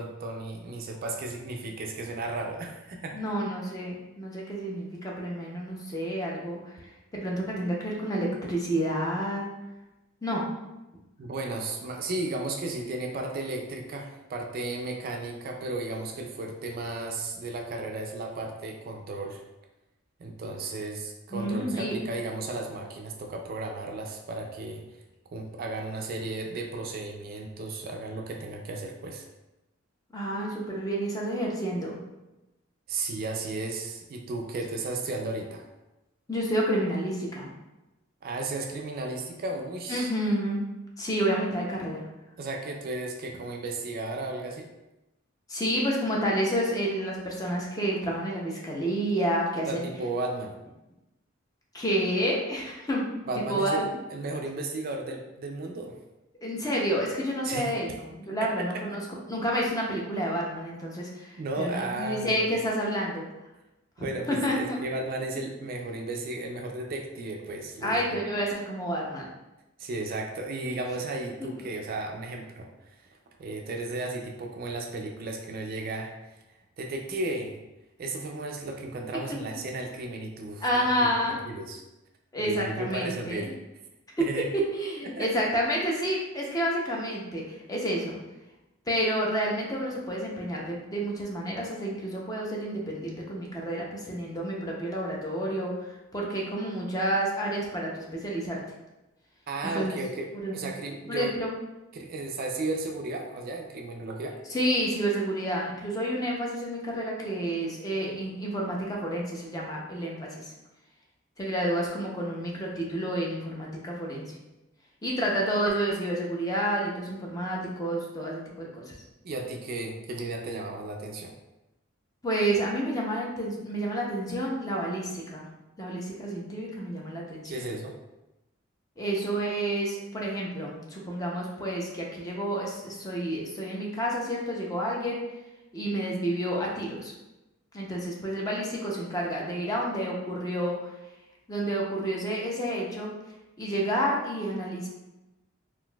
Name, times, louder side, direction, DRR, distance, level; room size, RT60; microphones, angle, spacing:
voice 1, 0.0-3.2 11.2-19.4 20.2-24.8 25.3-29.3 32.9-35.6 38.2-40.1 42.4-44.7 49.7-50.6 53.3-55.9 57.4-57.7 58.4-58.8 61.4-62.5 64.0-68.0 69.8-76.4 76.8-77.6 78.0-81.8 82.5-83.6 84.2-84.5 85.0-85.3 99.5-101.3 101.9-104.4 119.2-121.3 127.4-127.9, right 2 dB, 45° right, 2 dB, 0.3 m, -34 dB
voice 2, 3.1-9.4 10.2-10.4 21.3-22.0 30.1-32.0 36.3-37.5 39.9-40.6 41.0-42.0 45.5-49.9 51.7-53.9 56.4-59.0 59.3-63.3 64.3-64.8 67.8-69.2 79.5-79.6 80.6-81.4 82.3-83.5 84.7-88.2 88.9-98.6 99.6-100.0 100.3-100.6 101.1-101.6 104.5-110.5 111.4-114.4 115.0-119.0 122.2-125.5 125.8-127.7 129.0-135.2 135.7-137.1 137.7-140.9 141.5-143.1 143.6-144.9, right 1 dB, 20° left, -3 dB, 0.5 m, -30 dB
3.8 x 2.5 x 2.2 m, 1.0 s
head